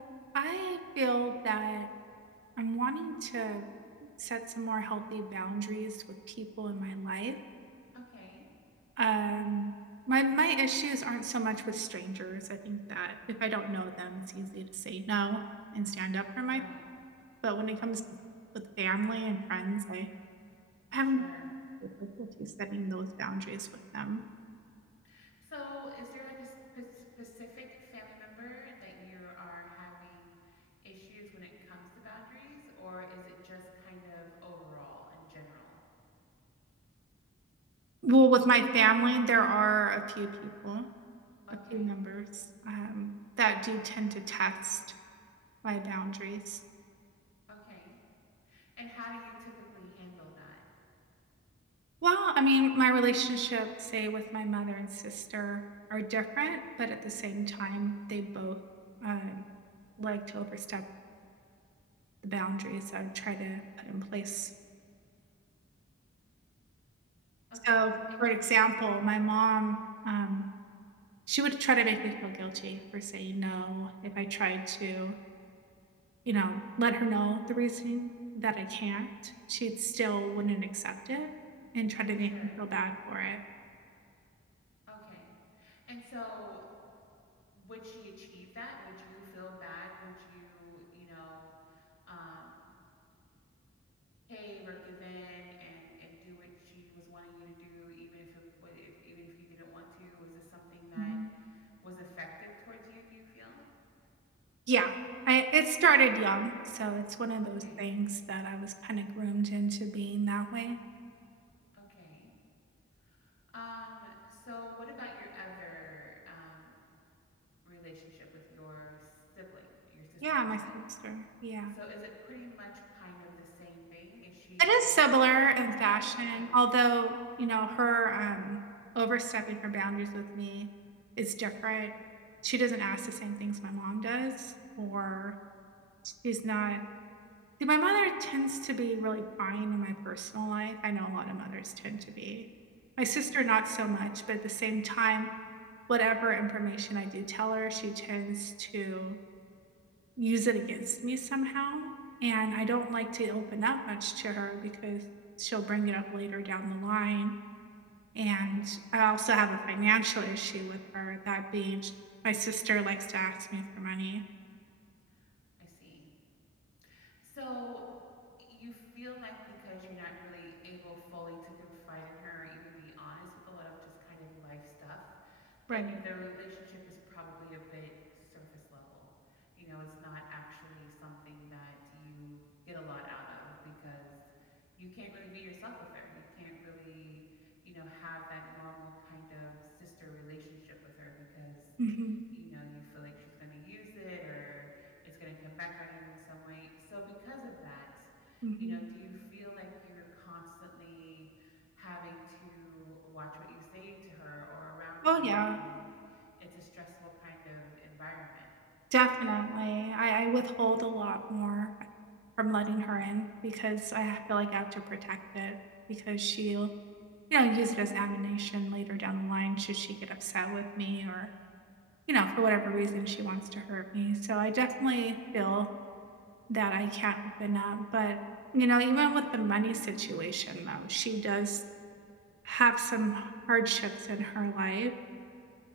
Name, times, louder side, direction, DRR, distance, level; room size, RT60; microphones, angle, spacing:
voice 1, 0.3-1.9 2.6-3.6 4.2-7.4 9.0-9.7 10.1-15.4 15.7-16.6 17.4-18.0 18.5-20.1 20.9-21.2 22.2-23.7 23.9-24.2 38.0-40.3 40.6-40.9 41.7-42.2 42.6-43.1 43.4-44.8 45.6-46.6 52.0-55.6 55.9-58.6 59.0-59.4 60.0-60.8 62.2-64.5 67.6-67.9 68.2-69.8 70.0-70.5 71.3-75.2 76.3-81.3 81.7-83.4 101.0-101.3 104.7-105.0 105.3-110.8 120.2-120.6 121.0-121.7 124.6-128.6 128.9-130.7 131.2-131.9 132.4-134.5 134.8-135.3 136.2-136.8 137.6-142.4 143.0-145.3 145.9-149.2 150.2-151.9 152.2-155.0 155.4-157.4 158.1-161.9 162.2-164.2 175.7-175.9 191.8-192.2 198.4-198.8 205.0-205.6 208.9-211.7 212.4-215.6 215.9-216.7 217.3-221.3 222.1-225.7 226.5-228.2 228.5-231.6 232.4-235.0, right 4 dB, 60° right, 9 dB, 0.5 m, -31 dB
voice 2, 7.9-8.5 16.5-16.8 21.0-21.5 25.0-35.8 41.5-41.9 47.5-48.0 48.5-50.6 57.4-57.8 67.5-68.2 82.2-82.6 84.9-86.6 87.5-92.8 94.3-103.6 107.4-107.9 111.7-112.3 113.0-116.8 117.7-120.7 121.0-121.1 121.7-124.9 126.2-126.6 143.1-143.5 158.4-158.7 165.1-165.3 165.6-166.1 166.8-167.9 168.5-184.1 184.4-191.6 192.3-208.5 212.9-213.1, left 1 dB, 75° left, -2 dB, 2.0 m, -49 dB
19.0 x 8.2 x 2.4 m, 2.5 s
head